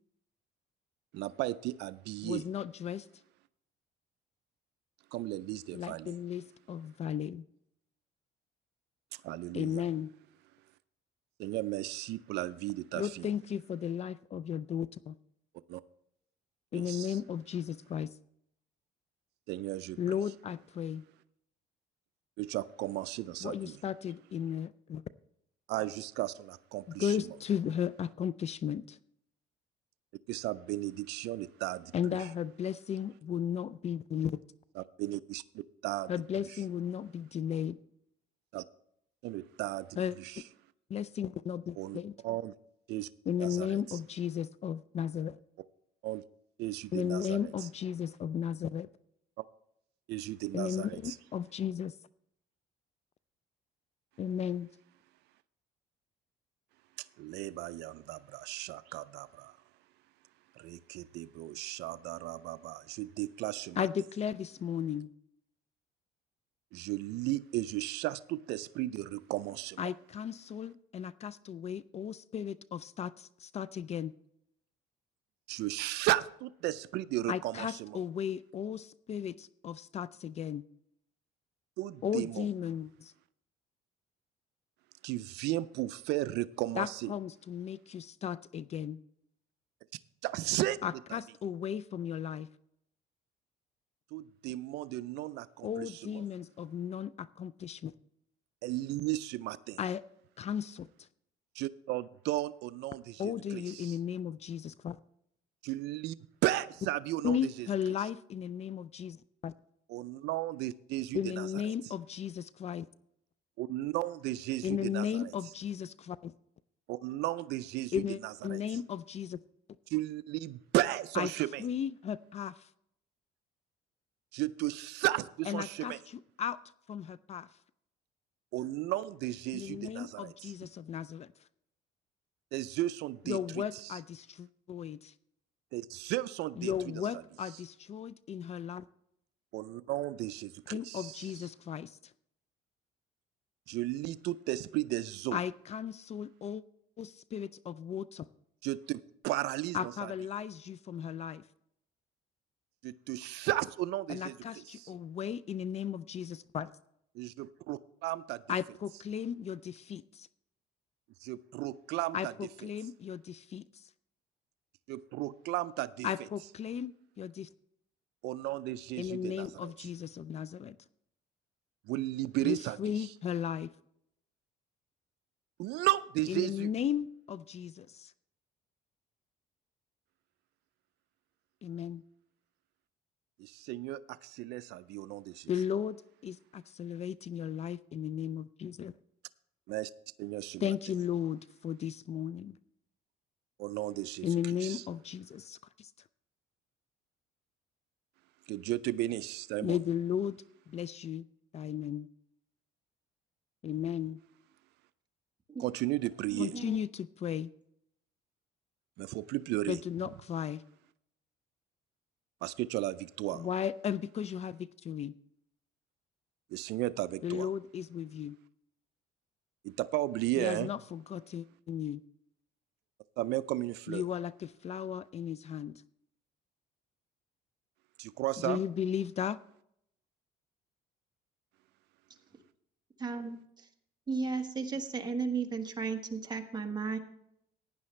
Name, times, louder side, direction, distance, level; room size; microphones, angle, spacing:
voice 1, 1.1-2.4 5.1-6.2 9.1-9.9 11.4-13.3 15.7-15.8 16.7-17.2 19.5-20.2 22.4-23.8 25.7-27.3 30.3-32.3 34.8-36.1 36.4-36.6 38.5-38.6 39.2-39.9 40.2-40.4 41.8-42.5 42.9-43.1 43.4-44.0 46.0-46.2 46.6-47.5 49.4-49.5 50.1-51.2 57.0-59.6 60.5-63.9 66.7-69.9 75.5-78.0 81.8-82.5 85.0-87.1 90.2-90.8 91.1-91.2 94.1-96.2 98.6-99.8 101.6-104.0 105.6-106.2 106.4-107.7 109.9-111.5 111.8-111.9 113.6-115.3 116.9-117.9 118.2-118.8 119.9-121.6 124.3-126.0 128.5-130.5 132.5-134.0 135.7-137.2 139.5-141.5 143.7-145.4 148.6-150.1 152.8-154.9 157.1-158.4 161.2-162.3 164.9-166.1 168.2-169.9 171.9-173.1 175.6-176.7 183.4-185.5 189.7-189.9 190.2-190.7 193.6-194.8 198.5-199.8 205.6-206.6 209.0-209.8 212.4-213.5 216.5-217.5 219.6-220.7 223.2-224.0 228.0-228.6, right 16 dB, 80° right, 0.4 m, -35 dB
voice 2, 2.2-3.1 5.7-7.4 9.5-10.1 13.0-15.2 16.7-18.1 20.0-21.0 23.4-25.0 27.0-29.0 31.9-34.4 36.1-37.8 40.0-40.2 40.9-42.1 43.3-45.4 46.9-48.9 50.5-51.9 54.2-54.7 63.8-65.1 69.8-74.1 77.3-80.6 82.0-83.1 86.8-89.0 90.8-92.5 95.6-97.9 99.8-100.0 100.4-100.9 103.2-105.0 107.2-109.2 109.4-109.5 111.1-112.9 114.6-116.3 117.9-119.4 121.1-121.3 121.6-122.7 125.5-126.6 126.9-127.5 129.5-131.3 133.3-135.1 136.6-138.8 140.7-142.0 145.3-146.6 147.0-148.3 149.7-151.4 154.1-156.7 158.5-160.3 162.1-162.3 162.6-163.9 166.0-167.5 169.0-170.8 172.4-173.7 176.3-178.1 181.6-182.0 185.5-188.9 190.6-192.5 194.2-195.9 199.6-200.4 200.7-201.3 201.5-202.1 203.6-204.2 206.4-207.5 209.7-210.6 213.3-215.1 217.2-218.4 220.4-222.0 223.9-225.8 228.4-229.4, left 9 dB, 40° left, 0.4 m, -35 dB
voice 3, 206.2-206.8 233.0-233.7 234.1-237.0, right 4 dB, 25° right, 1.3 m, -35 dB
15.5 x 9.9 x 3.2 m
cardioid pair, 110°, 17 cm